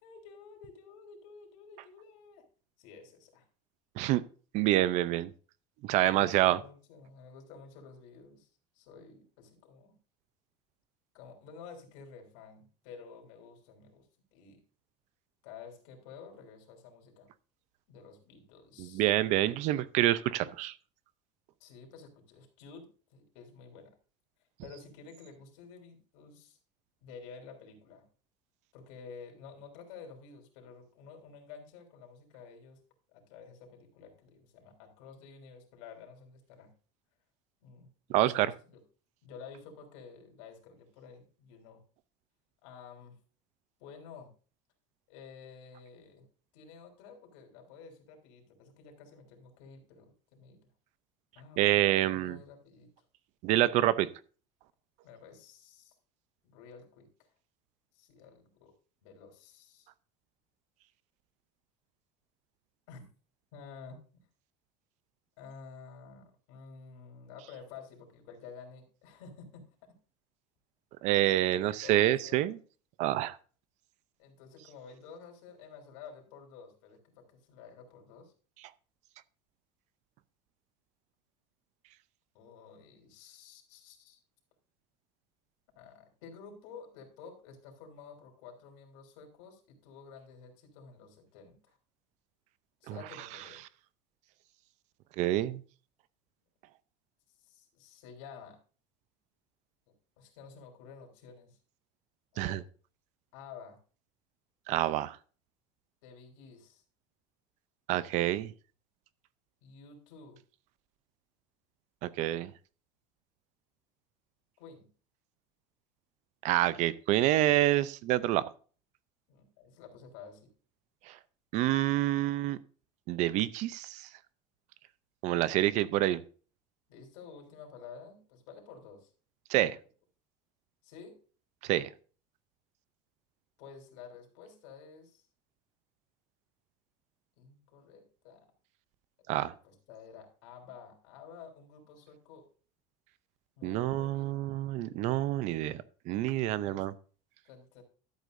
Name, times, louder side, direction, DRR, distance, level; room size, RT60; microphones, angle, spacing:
voice 1, 0.0-2.4 2.8-3.5 5.9-10.0 11.1-14.6 15.4-17.3 17.9-19.1 21.6-24.0 24.6-26.6 27.0-28.1 28.7-32.8 33.1-36.7 37.6-38.8 39.2-41.8 42.6-43.2 43.8-44.3 45.1-46.3 46.5-50.6 51.4-52.9 55.0-56.0 56.4-57.3 57.9-58.7 59.0-59.9 62.9-63.1 63.5-64.0 65.4-69.9 71.5-72.6 74.2-78.3 82.3-84.2 85.7-91.8 92.8-93.6 97.4-98.6 100.2-101.6 102.3-102.6 103.3-103.8 106.0-106.8 109.6-110.4 114.6-114.9 119.3-120.5 126.9-129.1 130.8-131.2 133.6-135.2 137.4-138.5 139.2-142.5 143.6-144.5 146.3-146.9 147.4-147.8, left 5 dB, 75° left, 4 dB, 3.6 m, -51 dB
voice 2, 4.5-5.3 5.8-6.6 18.8-20.7 38.1-38.5 51.6-52.4 53.4-54.1 71.0-72.5 73.0-73.4 92.9-93.0 95.2-95.6 102.4-102.6 104.7-105.2 107.9-108.5 112.0-112.5 116.4-118.4 121.1-121.2 121.5-122.6 123.1-124.1 125.2-126.2 129.5-129.8 131.6-131.9 139.3-139.5 143.6-146.9, right 14 dB, 50° right, 17 dB, 0.6 m, -27 dB
13.0 x 8.3 x 2.6 m, 0.39 s
cardioid pair, 160°, 16 cm